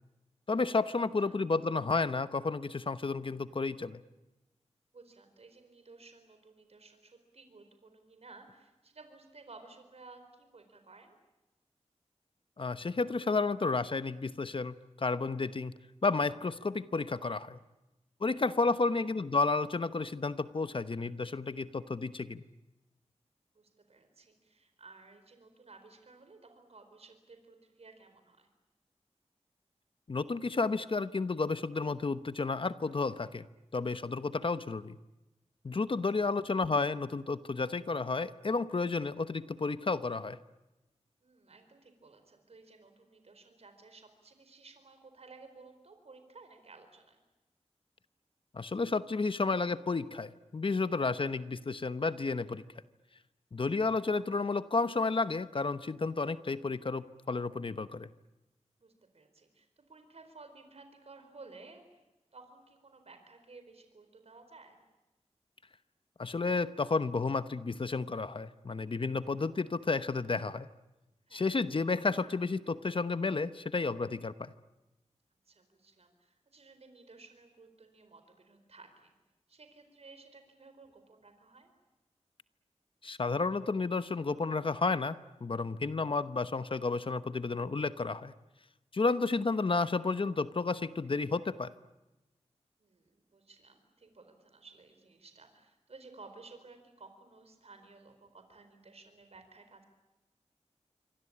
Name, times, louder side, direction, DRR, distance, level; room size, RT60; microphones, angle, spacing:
voice 1, 0.5-4.0 12.6-15.7 16.0-17.6 18.2-22.4 30.1-33.5 33.7-35.0 35.6-40.4 48.5-52.6 53.5-58.1 66.2-70.7 71.3-74.5 83.0-85.2 85.4-88.3 88.9-91.7, left 3 dB, 50° left, 13 dB, 1.0 m, -31 dB
voice 2, 4.9-11.2 17.2-17.4 23.5-28.5 41.2-47.2 58.8-62.0 62.3-64.8 71.3-71.5 75.5-79.1 79.5-81.7 89.8-89.9 92.8-99.8, right 3 dB, 65° right, 7 dB, 4.4 m, -55 dB
27.0 x 24.5 x 8.7 m, 1.0 s
wide cardioid pair, 80°, 11 cm